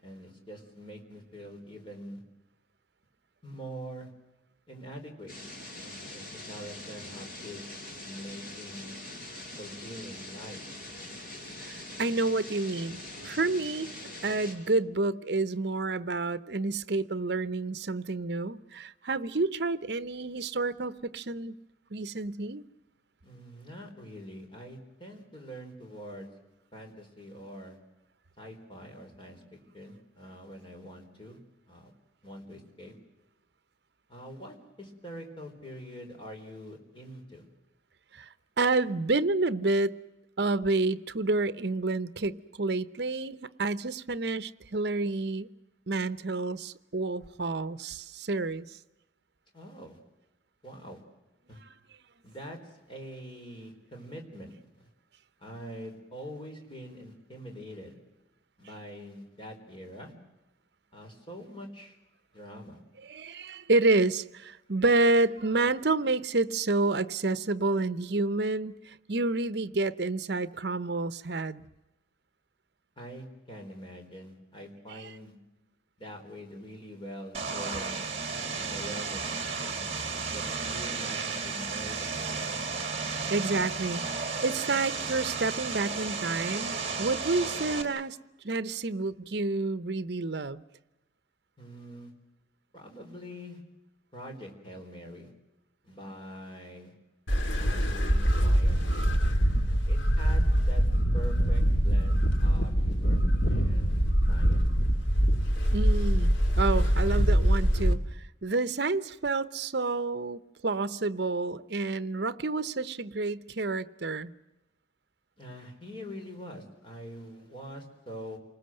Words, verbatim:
and it's just make me feel even more inadequate. Because the character has this amazing fulfilling life. I know what you mean. For me, a good book is more about an escape and learning something new. Have you tried any historical fiction recently? Mm, not really. I tend to learn towards fantasy or sci-fi or science fiction uh, when I want to uh, want to escape. Uh, what historical period are you into? I've been on a bit of a Tudor England kick lately. I just finished Hilary Mantel's Wolf Hall series. Oh, wow, that's a commitment. I've always been intimidated by that era. Uh, so much drama. It is, but Mantle makes it so accessible and human. You really get inside Cromwell's head. I can imagine. I find that with really well stolen novellas, the few naturally know the character. Exactly. It's like you're stepping back in time. What was the last fantasy book you really loved? Hmm, probably Project Hail Mary by Andy Weir. It had that perfect blend of humor and science. Mm. Oh, I love that one too. The science felt so plausible, and Rocky was such a great character. Uh, he really was. I was so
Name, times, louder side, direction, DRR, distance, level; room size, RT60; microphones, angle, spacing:
voice 1, 0.0-2.2 3.4-4.1 4.7-5.3 5.8-7.6 8.0-9.0 9.6-10.6 23.2-26.3 26.7-27.8 28.4-31.4 31.7-31.9 32.2-32.9 34.1-37.4 49.5-50.0 50.6-51.0 51.5-51.6 52.2-54.9 55.4-58.0 58.6-60.1 60.9-62.0 62.3-62.8 73.0-75.3 76.0-78.0 78.7-79.8 80.2-82.7 91.6-92.1 92.7-93.6 94.1-95.3 95.8-96.9 97.6-98.8 99.6-100.8 101.1-104.7 115.4-118.4, equal, 25° left, 3 dB, 4.2 m, -44 dB
sound 1, 5.3-14.5, left 1 dB, 50° left, 5.5 m, -43 dB
voice 2, 11.6-13.9 14.2-21.5 21.9-22.6 38.1-38.3 38.6-39.9 40.4-45.5 45.9-48.8 51.6-51.7 63.0-71.7 74.9-75.1 83.3-88.2 88.4-90.6 105.7-108.0 108.4-114.3, right 3 dB, 55° right, 14 dB, 0.8 m, -29 dB
Vehicle, 77.3-87.8, right 5 dB, 35° right, 2.7 m, -33 dB
sound 2, 97.3-107.9, equal, 80° left, 2.1 m, -24 dB
28.5 x 20.5 x 7.8 m, 0.98 s
head